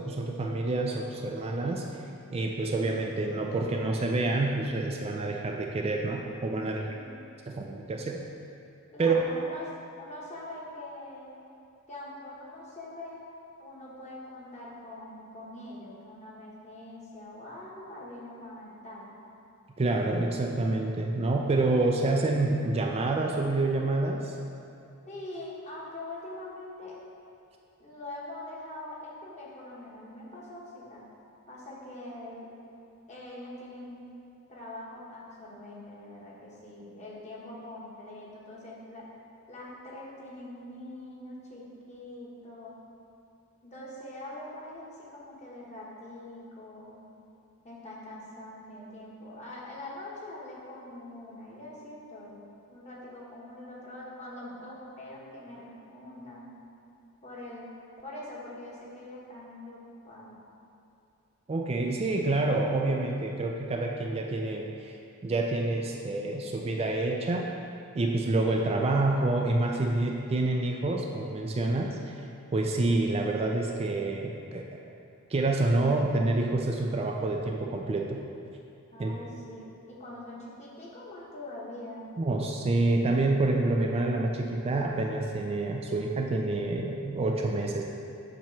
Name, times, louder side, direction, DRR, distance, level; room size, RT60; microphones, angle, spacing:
voice 1, 0.0-1.8 2.3-6.9 7.5-8.2 9.0-9.2 19.8-24.3 61.5-65.0 65.2-67.5 67.9-72.0 72.5-74.8 75.3-78.2 79.0-79.1 82.2-87.8, right 2 dB, 30° right, 1 dB, 0.4 m, -27 dB
voice 2, 6.6-7.2 8.9-9.7 10.0-11.3 11.9-13.2 13.6-19.1 25.0-27.0 27.8-31.1 31.5-32.5 33.1-34.1 34.5-39.0 39.5-42.8 43.6-47.1 47.6-52.4 52.7-56.5 57.2-57.7 58.0-60.4 78.9-82.1, left 1 dB, 35° left, -5 dB, 1.3 m, -43 dB
7.3 x 3.0 x 5.8 m, 2.6 s
head